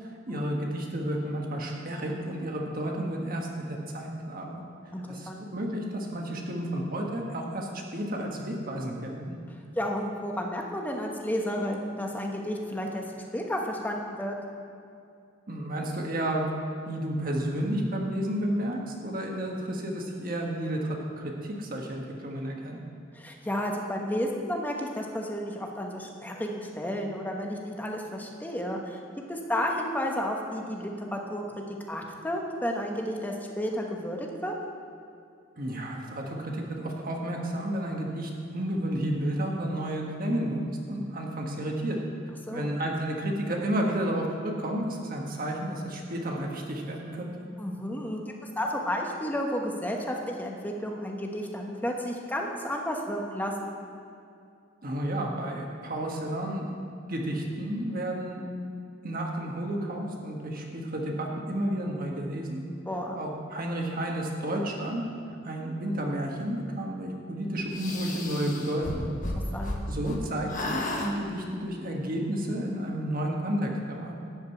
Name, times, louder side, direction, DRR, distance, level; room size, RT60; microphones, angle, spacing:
voice 1, 0.0-4.6 5.1-9.4 15.5-16.5 16.8-21.0 21.2-22.8 35.6-40.6 40.9-42.0 42.5-47.3 54.8-56.7 57.1-58.4 59.0-62.6 63.2-65.0 65.4-69.1 69.9-74.2, right 1 dB, 50° right, 0 dB, 1.5 m, -31 dB
voice 2, 4.9-5.4 9.8-13.0 13.3-14.3 23.1-29.0 29.3-31.4 31.9-34.5 42.5-42.7 47.6-48.2 48.6-53.7 62.9-63.2 69.5-69.8, equal, 10° left, 1 dB, 1.1 m, -32 dB
sound 1, 67.7-70.2 70.5-71.1, left 2 dB, 45° left, 1.3 m, -33 dB
12.0 x 5.3 x 7.9 m, 2.5 s
head